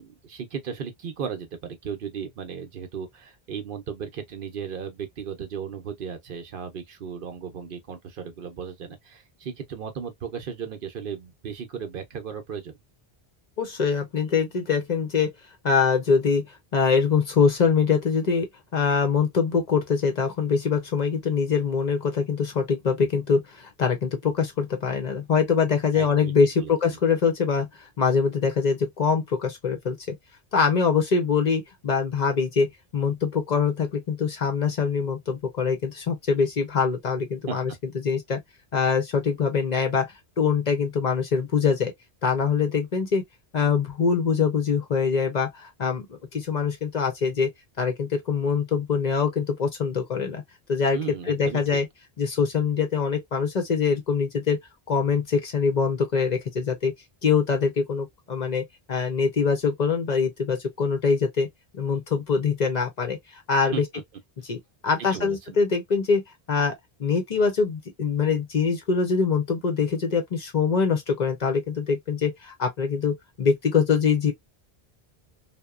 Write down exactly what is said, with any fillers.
সেক্ষেত্রে আসলে কি করা যেতে পারে? কেউ যদি মানে যেহেতু এই মন্তব্যের ক্ষেত্রে নিজের আ ব্যক্তিগত যে অনুভূতি আছে, স্বাভাবিক সুর, অঙ্গভঙ্গি, কণ্ঠস্বর এগুলো বোঝা যায় না। সেক্ষেত্রে মতামত প্রকাশের জন্য কি আসলে বেশি করে ব্যাখ্যা করা প্রয়োজন? অবশ্যই আপনি যদি দেখেন যে আ যদি আ এরকম সোশ্যাল মিডিয়াতে যদি আ মন্তব্য করতে চায় তখন বেশিরভাগ সময় কিন্তু নিজের মনের কথা কিন্তু সঠিকভাবে কিন্তু তারা কিন্তু প্রকাশ করতে পারে না। হয়তোবা দেখা যায় অনেক একদমই ঠিক বেশি প্রকাশ বলেছেন। করে ফেলছে বা মাঝে মধ্যে দেখা যায় যে কম প্রকাশ করে ফেলছে। তো আমি অবশ্যই বলি বা ভাবি যে মন্তব্য করার থাকলে কিন্তু সামনাসামনি মন্তব্য করাই কিন্তু সবচেয়ে বেশি ভালো। তাহলে কিন্তু মানুষ কিন্তু জিনিসটা আ সঠিকভাবে নেয় বা টোনটা কিন্তু মানুষের বুঝা যায়। তা না হলে দেখবেন যে আ ভুল বোঝাবুঝি হয়ে যায় বা আম কিছু মানুষ কিন্তু আছে যে তারা কিন্তু এরকম মন্তব্য নেওয়াও কিন্তু পছন্দ করে না। তো যার হুম, ক্ষেত্রে দেখা একদমই ঠিক। যায় যে সোশ্যাল মিডিয়াতে অনেক মানুষ আছে যে এরকম নিজেদের কমেন্ট সেকশনই বন্ধ করে রেখেছে যাতে কেউ তাদেরকে কোনো আ মানে আ নেতিবাচক বলুন বা ইতিবাচক কোনটাই যাতে মন্তব্য দিতে না পারে। আর হুম, বেশি হুম, হুম। জি। আর তার ঠিকই সাথে, বলেছেন। সাথে দেখবেন যে আ নেতিবাচক জি মানে জিনিসগুলো যদি মন্তব্য দেখে যদি আপনি সময় নষ্ট করেন তাহলে কিন্তু দেখবেন যে আপনার কিন্তু ব্যক্তিগত যেই জি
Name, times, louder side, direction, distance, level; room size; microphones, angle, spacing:
voice 1, 0.0-12.8 25.9-26.3 26.6-26.7 37.5-37.6 50.9-51.8 63.7-63.8 65.1-65.4, right 7 dB, 65° right, 0.8 m, -35 dB
voice 2, 13.6-15.3 15.6-18.5 18.7-30.2 30.5-32.7 32.9-38.4 38.7-41.9 42.2-43.2 43.5-47.5 47.8-50.4 50.7-51.0 51.3-51.9 52.2-54.6 54.9-56.9 57.2-61.5 61.7-63.8 64.5-64.6 64.8-66.2 66.5-66.7 67.0-74.3, left 5 dB, 50° left, 0.7 m, -24 dB
2.8 x 2.1 x 2.3 m
omnidirectional pair, 1.0 m